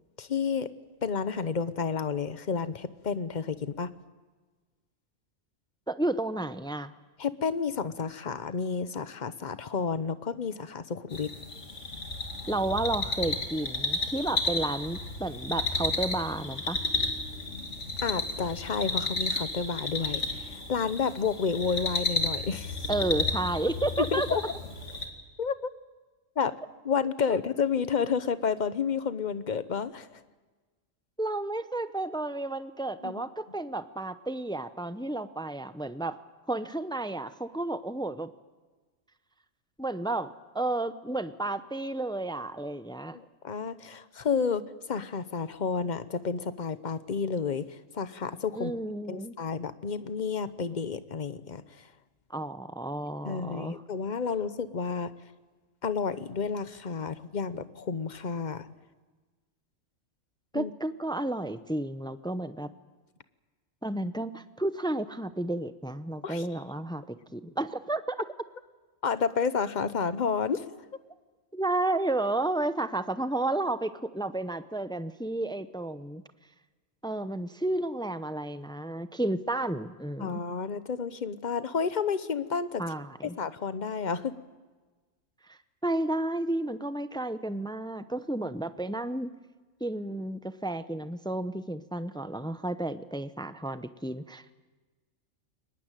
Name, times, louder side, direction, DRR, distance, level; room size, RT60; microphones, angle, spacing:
voice 1, 0.2-0.7 1.0-3.9 7.2-11.3 18.0-22.9 24.1-24.4 25.4-25.5 26.4-26.5 26.8-30.1 33.0-33.2 43.1-44.6 44.9-48.7 49.1-51.9 53.2-55.1 55.8-58.7 60.5-60.7 66.2-66.5 69.0-70.7 80.2-82.8 83.4-84.3, left 5 dB, 40° left, 13 dB, 0.9 m, -30 dB
voice 2, 5.9-6.9 12.5-16.8 22.9-24.3 27.3-27.4 31.2-36.2 36.5-38.3 39.8-43.2 48.5-49.3 52.3-53.8 60.5-62.7 63.8-68.2 71.5-76.2 77.0-80.4 82.8-83.4 85.5-89.3 89.8-94.5, right 2 dB, 5° left, 12 dB, 0.4 m, -32 dB
sound 1, 11.1-25.1, left 3 dB, 65° left, 2.8 m, -32 dB
23.0 x 20.0 x 9.1 m, 1.3 s
omnidirectional pair, 1.3 m